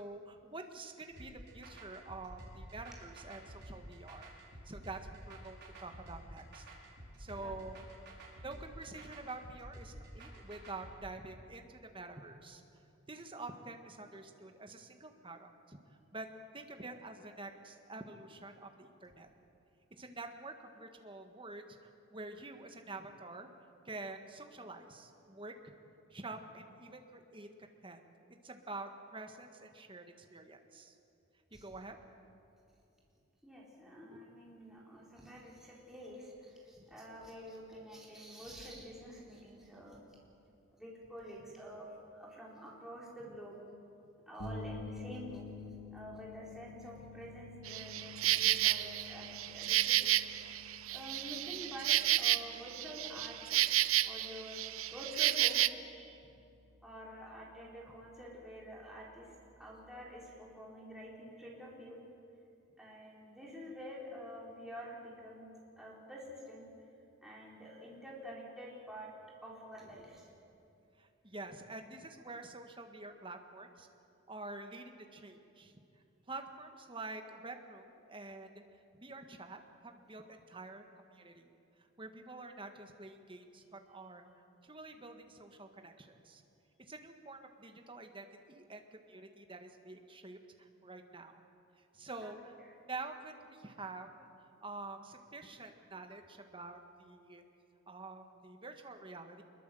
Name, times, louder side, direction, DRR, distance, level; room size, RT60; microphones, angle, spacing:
voice 1, 0.0-4.3 4.6-5.0 5.3-6.6 7.2-7.8 8.4-12.6 13.1-15.8 16.1-19.3 20.0-23.5 23.8-25.7 26.1-28.0 28.3-30.9 31.5-32.0 36.8-36.9 71.0-73.9 74.3-75.7 76.3-78.6 78.9-80.8 81.1-81.5 82.0-84.3 84.6-86.4 86.9-91.4 91.9-92.5 92.9-94.3 94.6-97.4 97.9-99.4, right 2 dB, 25° right, 5 dB, 1.6 m, -47 dB
sound 1, 1.2-11.0, right 1 dB, 55° right, 4.9 m, -51 dB
voice 2, 33.4-40.0 40.7-43.6 44.3-45.5 45.9-50.1 50.9-53.8 54.0-54.6 54.9-55.6 55.9-56.2 56.8-62.0 62.8-65.5 65.8-66.7 67.2-69.1 69.4-70.3 92.2-92.3 92.6-92.7, equal, ahead, -5 dB, 4.4 m, -48 dB
sound 2, 44.4-60.3, left 3 dB, 65° left, 2.4 m, -51 dB
Insect, 47.7-55.7, right 14 dB, 90° right, 0.6 m, -31 dB
25.0 x 22.0 x 7.8 m, 2.7 s
head